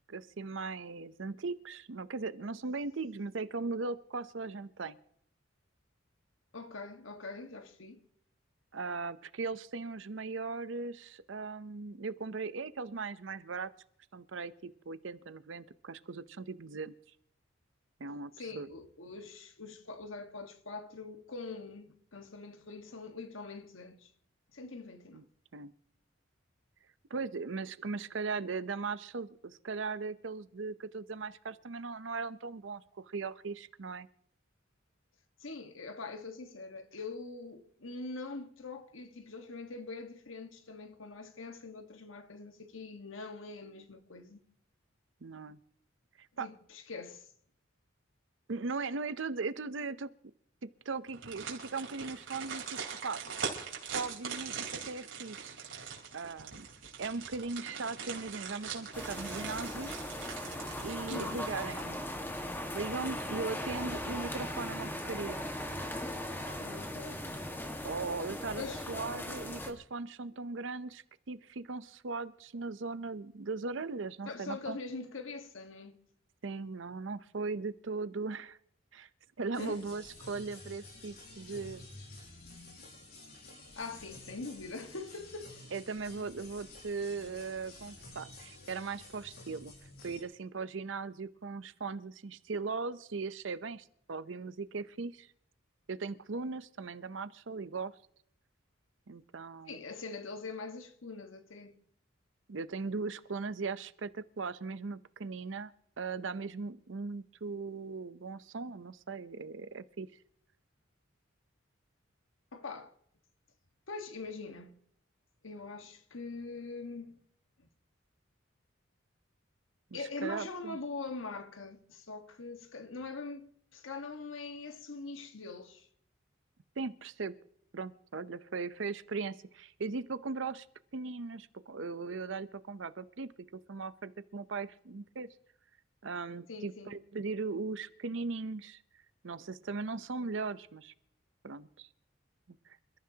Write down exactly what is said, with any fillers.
assim mais antigos. Não, quer dizer, não são bem antigos, mas é aquele modelo que quase toda a gente tem. Ok, ok, já percebi. Ah, porque eles têm uns maiores. Ahm, eu comprei. É aqueles mais, mais baratos que custam para aí tipo oitenta, noventa, porque acho que os outros são tipo duzentos. É um Sim, absurdo. o- os, os, qua- os AirPods quatro com cancelamento de ruído são literalmente duzentos. cento e noventa e nove. Ok. Pois, mas, mas se calhar da da Marshall, se calhar aqueles de, que eu estou a dizer mais caros também não, não eram tão bons, corria o risco, não é? Sim, epá, eu sou sincera, eu não troco, eu tipo, já experimentei bem diferentes também com a Noise Cancelling de outras marcas, não sei o quê, e não é a mesma coisa. Não é? Pá, Tipo, esquece. não é, não, é, eu estou a dizer, eu estou a dizer, eu estou tipo, estou aqui a criticar um bocadinho os fones e tipo, pá, obviamente isso até é fixe. Ah, é um bocadinho chato, imagina, já me aconteceu estar no ginásio e ligarem. Ligam-me e eu atendo e o microfone não porcaria. Ou eu estar a Mas, suar e aqueles fones são tão grandes que tipo ficam suados na zona das orelhas, não sei, são não aqueles foi. mesmo de cabeça, né? Sim, não, não foi de todo, se calhar uma boa escolha para esse tipo de. Ah, sim, sem dúvida. Eu também vou, vou-te eh, confessar, era mais para o estilo, para ir assim para o ginásio com os fones assim estilosos e achei bem, isto para ouvir música é fixe. Eu tenho colunas também da Marshall e gosto, então Sim, a cena deles é mais as colunas até. eu tenho duas colunas e acho espetaculares, mesmo a pequenina, ah, dá mesmo muito bom som, não sei, é, é fixe. Opá, pois, imagina, eu acho que Se é, é mais calhar, só uma boa marca, só que se ca- não é bem, se calhar não é esse o nicho deles. sim, percebo. Pronto, olha, foi, foi a experiência. Eu tive para comprar os pequeninos, para co- eu, eu dar-lhe para comprar, para pedir, porque aquilo foi uma oferta que o meu pai me fez. Ahm, Sim, tive para lhe sim. pedir os pequenininhos. Não sei se também não são melhores, mas pronto.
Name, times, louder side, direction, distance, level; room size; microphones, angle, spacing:
voice 1, 0.1-5.0 8.7-13.7 14.1-16.9 18.0-18.7 25.1-25.2 25.5-25.7 27.1-34.1 45.2-45.6 46.4-46.5 48.5-50.1 50.8-53.2 53.9-55.6 56.1-56.7 57.0-59.9 60.8-62.2 62.7-65.4 67.8-74.8 76.4-78.6 78.9-79.1 79.4-81.8 85.7-89.7 90.0-95.3 95.9-97.9 99.1-99.8 102.5-105.7 106.0-110.1 119.9-120.8 126.8-127.3 127.7-130.7 130.9-133.3 133.7-135.3 136.0-138.8 139.2-140.9 141.4-141.9 142.7-142.8, right 4 dB, 70° right, 0.7 m, -38 dB
voice 2, 6.5-8.0 18.4-24.1 24.5-25.2 35.4-44.4 46.4-47.3 61.1-61.4 66.6-67.2 68.6-68.9 74.3-76.0 79.6-79.8 83.7-85.5 99.6-101.8 112.5-112.9 113.9-114.7 115.4-117.2 117.6-117.7 119.9-125.9 136.5-137.0, left 3 dB, 90° left, 1.5 m, -43 dB
sound 1, 51.1-62.0 62.4-62.5 62.9-63.6 63.9-64.0, right 6 dB, 85° right, 4.1 m, -42 dB
sound 2, 58.9-69.7, left 1 dB, 10° left, 1.5 m, -39 dB
sound 3, 79.5-90.2, left 2 dB, 55° left, 7.0 m, -51 dB
28.0 x 14.0 x 2.9 m
head